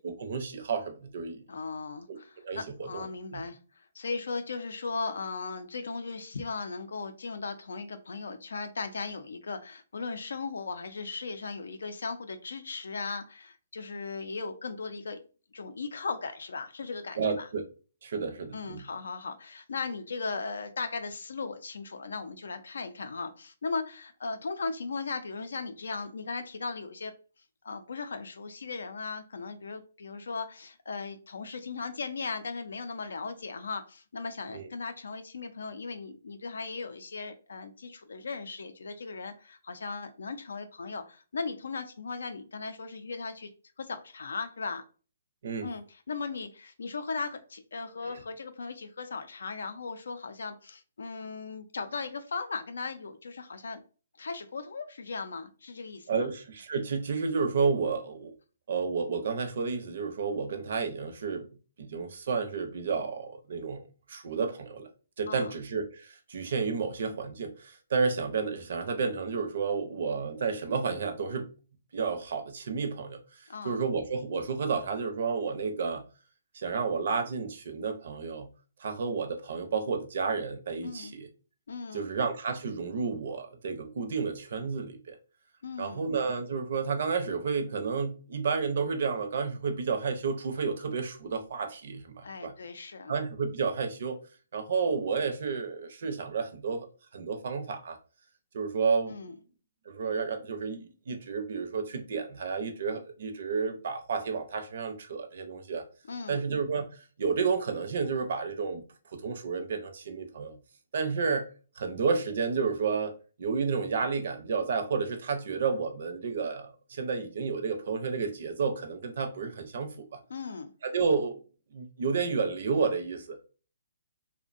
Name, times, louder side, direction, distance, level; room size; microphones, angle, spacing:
voice 1, 0.0-1.4 2.4-3.0 3.3-3.4 17.2-17.7 18.0-18.8 34.5-34.7 45.4-45.7 48.1-48.2 56.1-58.3 58.7-61.5 61.8-64.9 65.2-71.5 71.9-76.0 76.5-78.5 78.8-81.3 81.9-85.2 85.8-92.5 93.1-94.2 94.5-96.9 97.1-98.0 98.5-99.2 99.9-105.9 106.3-106.9 107.2-108.8 109.1-110.6 110.9-111.5 111.8-120.2 120.8-121.4 121.7-123.4, right 5 dB, 55° right, 0.5 m, -31 dB
voice 2, 1.5-15.2 15.5-17.5 18.5-27.1 27.6-43.5 43.8-44.8 45.6-53.8 54.2-56.3 65.3-65.5 73.5-73.8 80.8-81.1 81.7-82.1 85.6-86.1 92.2-93.1 99.1-99.3 106.1-106.4 120.3-120.7, left 4 dB, 80° left, 0.4 m, -37 dB
2.5 x 2.1 x 2.4 m
hypercardioid pair, 165°, 0 cm